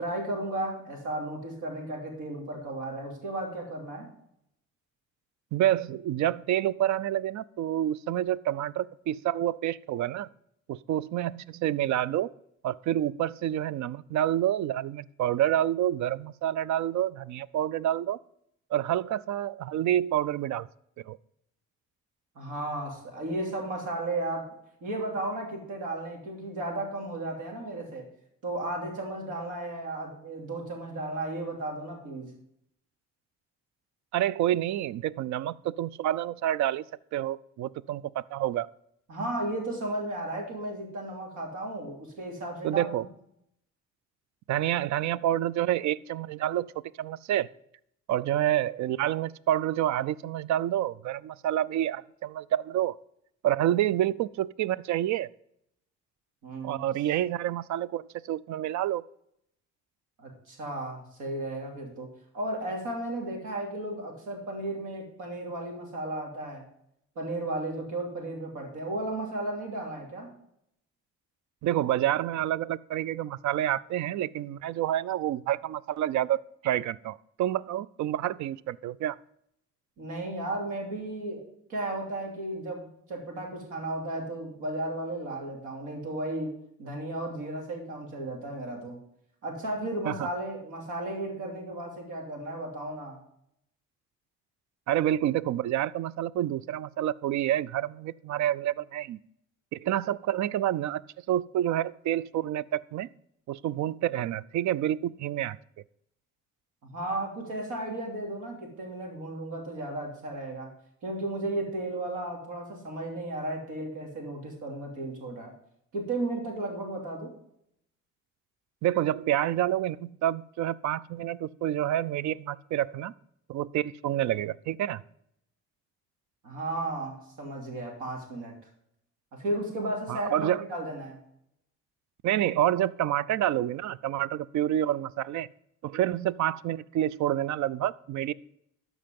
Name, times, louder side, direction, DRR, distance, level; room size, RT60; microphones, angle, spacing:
voice 1, 0.0-4.1 22.3-24.5 24.8-28.1 28.4-32.3 39.1-42.8 56.4-56.9 60.2-62.1 62.3-66.6 67.2-70.3 80.0-81.4 81.7-86.5 86.8-89.0 89.4-93.2 106.9-110.7 111.0-115.5 115.9-117.3 126.4-128.5 129.3-131.2, right 1 dB, 90° right, 1 dB, 2.9 m, -34 dB
voice 2, 5.5-10.3 10.7-12.3 12.6-18.2 18.7-20.7 21.1-21.2 34.1-36.8 37.1-38.7 42.6-43.1 44.5-46.7 47.0-47.5 48.1-52.9 53.4-55.3 56.6-58.0 58.3-59.0 71.6-79.2 90.0-90.3 94.9-99.2 99.8-101.0 101.3-103.1 103.5-105.6 118.8-123.1 123.5-125.0 130.1-130.6 132.2-135.5 135.8-138.3, right 12 dB, 70° right, 20 dB, 0.5 m, -28 dB
13.0 x 4.9 x 5.3 m, 0.74 s
cardioid pair, 90°, 30 cm